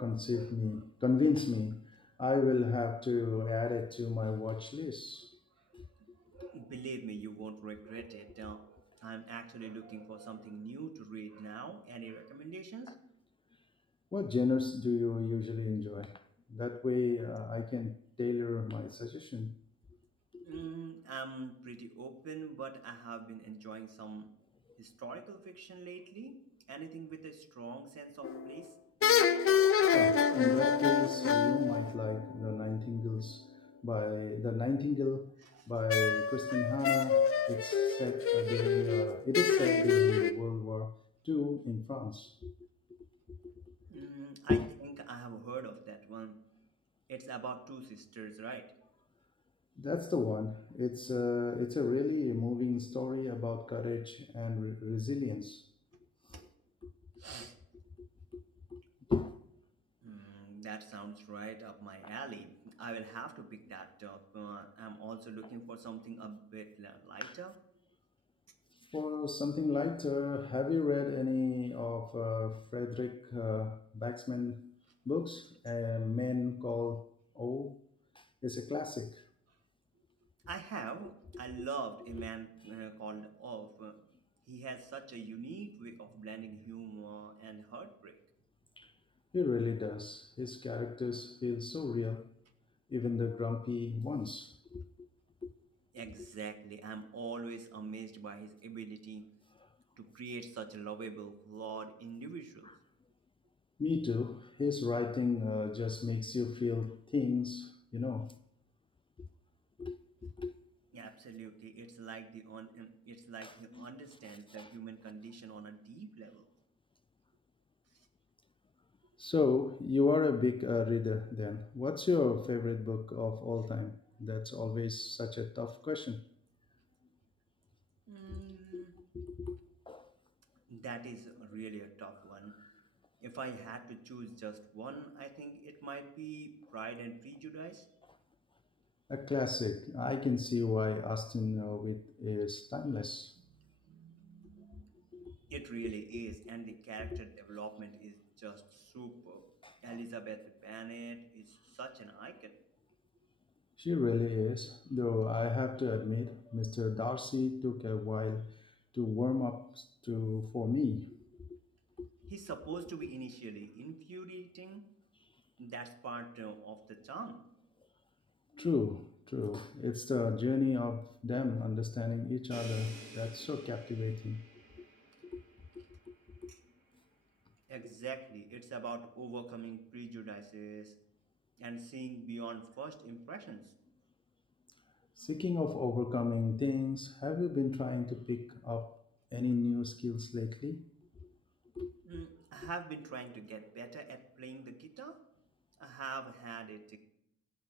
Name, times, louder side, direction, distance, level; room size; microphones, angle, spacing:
voice 1, 0.0-5.4 5.7-5.9 6.4-6.5 14.1-16.2 16.5-19.5 20.3-20.5 29.9-33.5 33.8-35.3 35.7-40.9 41.2-42.5 43.3-43.7 44.5-44.7 49.8-55.7 58.0-58.1 58.3-58.4 58.7-58.8 59.1-59.4 67.2-67.3 68.8-74.7 75.1-77.1 77.4-77.8 78.2-79.2 88.8-88.9 89.3-92.3 92.9-95.1 95.4-95.5 103.8-108.4 109.8-110.5 113.4-113.9 114.2-114.7 119.2-126.2 128.3-128.4 128.7-129.6 129.9-130.1 132.6-132.7 139.1-143.4 145.1-145.3 145.8-145.9 147.0-147.2 149.6-150.0 153.8-161.6 162.0-162.1 168.5-174.4 174.8-174.9 175.2-175.4 175.8-176.1 176.4-176.5 185.2-189.0 189.3-190.9 191.8-192.2, left 4 dB, 20° left, 0.4 m, -34 dB
voice 2, 6.0-12.9 19.1-19.2 20.4-24.3 24.8-26.3 26.7-28.7 35.6-35.7 43.9-46.4 47.1-48.6 56.3-56.5 57.2-57.6 60.0-67.5 80.5-84.0 84.5-88.2 95.9-99.2 100.0-102.7 110.9-116.5 128.1-128.9 130.7-132.5 133.2-137.9 143.9-145.1 145.5-149.4 149.8-152.5 162.3-164.8 165.6-167.4 173.1-173.3 176.5-176.6 177.7-180.9 181.6-183.7 192.0-195.2 195.8-197.0, right 5 dB, 55° right, 1.7 m, -45 dB
sound 1, 28.2-28.6 29.0-32.7 35.9-40.3, left 7 dB, 45° left, 0.8 m, -28 dB
Crash cymbal, 172.5-176.3, right 3 dB, 75° right, 5.1 m, -52 dB
16.5 x 6.0 x 4.7 m
cardioid pair, 90°, 30 cm